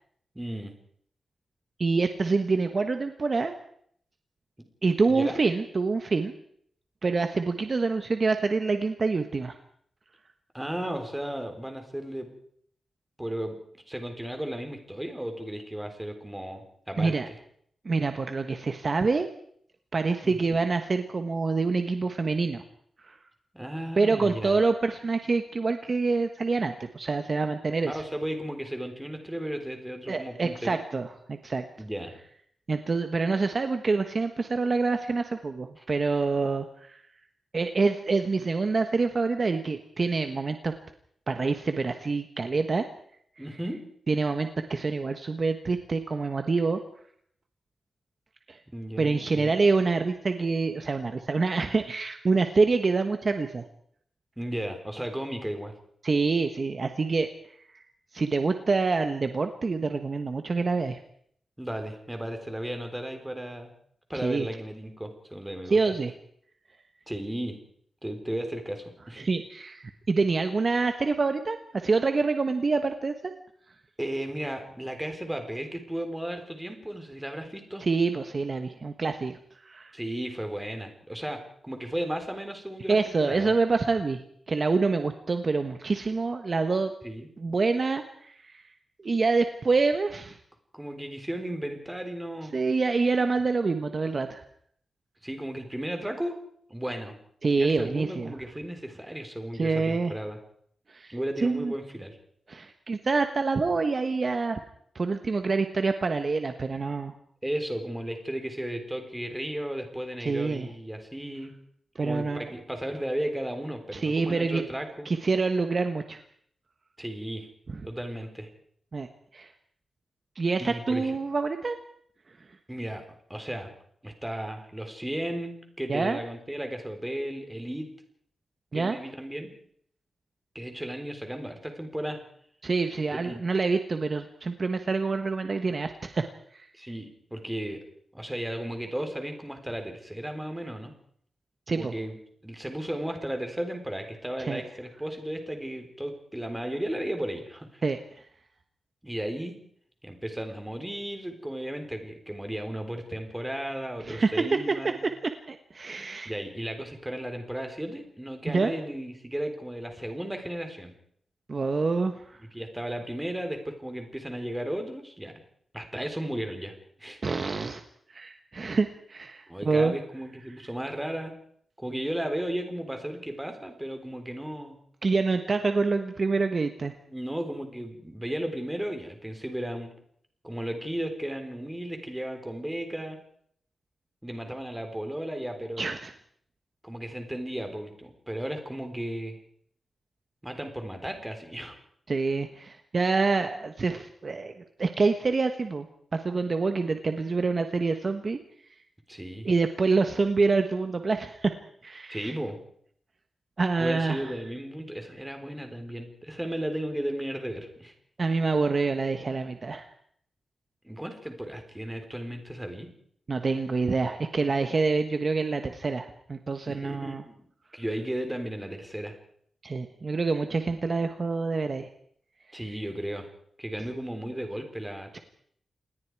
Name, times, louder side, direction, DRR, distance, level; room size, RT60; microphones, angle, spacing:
voice 1, 0.3-0.7 5.1-5.4 10.5-12.3 13.2-13.6 13.9-17.1 20.2-20.5 23.5-24.6 27.8-30.8 31.8-32.1 35.8-35.9 43.4-43.8 48.7-49.6 54.4-55.7 61.6-63.7 64.1-65.9 67.1-67.6 68.0-69.3 74.0-77.9 79.9-83.5 87.0-87.3 90.7-92.5 95.2-96.4 96.7-97.2 97.6-100.4 101.1-102.2 107.4-111.5 112.0-115.1 117.0-117.5 117.9-118.5 120.6-121.2 122.7-123.0 123.3-123.7 124.0-127.9 128.7-129.5 130.5-132.2 133.1-133.4 136.7-137.8 138.1-140.9 141.8-142.2 142.4-147.8 149.0-149.6 150.0-155.0 156.3-160.9 162.4-165.3 165.7-166.7 167.0-167.2 169.5-171.3 171.8-174.8 177.1-179.9 180.4-183.2 184.2-185.9 186.8-189.4 190.4-191.8 199.1-199.5 202.1-202.6 203.8-207.9 210.8-212.9 216.7-217.5 217.7-219.2 222.5-223.3 223.6-225.2, right 1 dB, 10° right, 5 dB, 3.9 m, -35 dB
voice 2, 1.8-3.5 4.8-6.3 7.0-9.6 17.0-17.3 17.8-19.3 19.9-22.6 23.0-23.2 24.0-28.0 30.1-31.6 32.7-37.0 37.5-40.7 41.3-42.9 44.1-46.8 48.5-48.6 49.0-53.7 56.0-57.3 57.7-57.8 58.1-61.0 64.1-64.5 65.7-66.1 69.2-73.3 77.8-79.9 82.9-86.9 87.4-88.6 89.0-90.4 92.5-94.4 97.4-98.3 99.6-100.1 100.9-101.2 101.4-101.7 102.5-104.6 104.9-107.1 110.2-110.7 111.9-112.5 113.9-114.6 115.0-116.2 117.7-117.8 118.9-119.1 119.3-119.5 120.3-121.8 125.9-126.2 128.7-129.0 132.6-136.3 136.5-136.7 141.7-141.9 144.4-144.6 147.8-148.0 154.0-154.9 155.5-156.3 158.4-158.7 161.5-162.2 167.2-167.8 168.1-169.9 175.0-176.9 185.8-186.1 192.1-195.9 196.1-198.4 199.4-201.5 201.8-202.4 203.6-204.3 208.2-209.9 213.3-217.2 219.6-221.9 225.1-225.2, right 4 dB, 40° right, 7 dB, 1.3 m, -26 dB
28.0 x 20.5 x 4.8 m, 0.64 s
wide cardioid pair, 125°, 0 cm